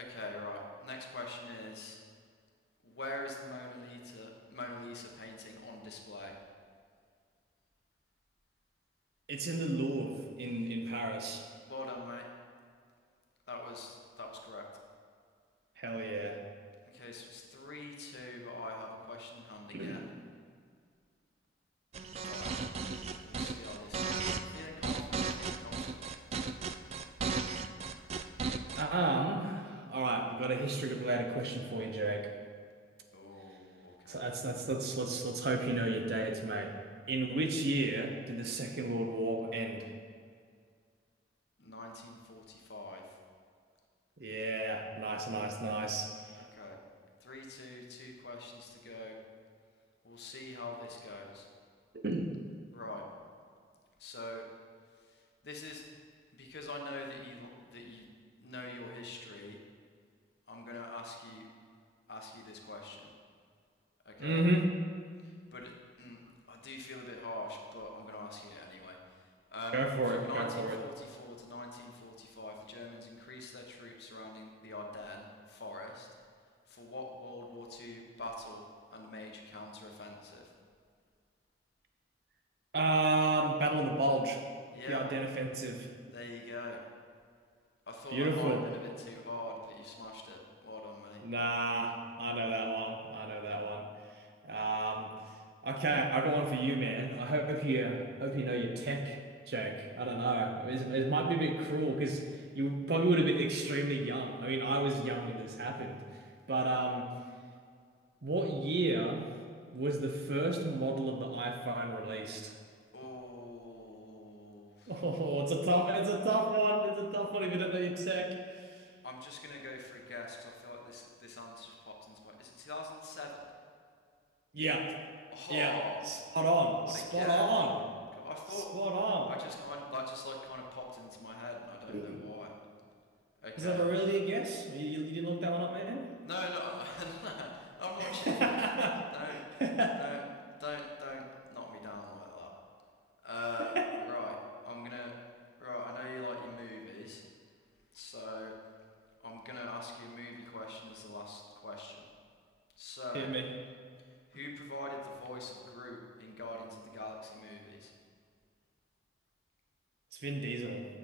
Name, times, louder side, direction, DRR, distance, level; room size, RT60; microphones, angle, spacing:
voice 1, 0.0-2.0 2.8-6.3 10.5-10.6 11.7-12.3 13.5-14.7 16.9-20.0 22.2-22.5 23.2-26.1 33.1-34.2 41.6-43.2 46.3-46.8 47.2-49.2 50.0-51.5 52.7-53.0 54.0-54.4 55.1-55.8 56.3-58.1 58.4-59.6 60.5-61.5 62.1-63.1 64.0-64.4 65.2-66.2 66.5-69.2 69.5-76.1 76.7-78.6 78.9-80.5 84.7-85.0 86.1-86.8 87.9-91.2 112.9-115.1 119.0-123.5 125.3-126.0 126.7-127.5 128.1-128.7 129.3-132.5 133.4-133.8 136.2-138.6 139.1-139.7 140.0-140.2 140.6-142.5 143.2-144.4 144.6-145.1 145.6-147.2 147.9-148.5 149.2-152.1 152.8-153.3 154.3-157.9, left 2 dB, 70° left, 2 dB, 1.1 m, -44 dB
voice 2, 9.3-11.4 15.8-16.4 19.7-20.0 28.7-32.3 34.1-36.7 37.1-39.9 44.2-46.1 52.0-52.3 64.2-64.7 69.7-70.8 82.7-84.4 84.9-85.9 88.1-88.6 91.2-93.9 94.4-95.1 95.6-99.2 99.5-102.2 102.5-106.0 106.5-107.1 108.2-109.3 109.7-112.5 114.9-118.6 124.5-124.9 125.5-125.7 126.1-127.7 128.7-129.3 131.9-132.2 133.6-136.0 138.0-139.0 139.6-140.0 143.8-143.9 153.1-153.5 160.2-160.8, right 2 dB, 60° right, 5 dB, 0.8 m, -32 dB
sound 1, 21.9-28.8, right 4 dB, 35° right, 0.3 m, -36 dB
7.7 x 6.7 x 4.3 m, 2.1 s
head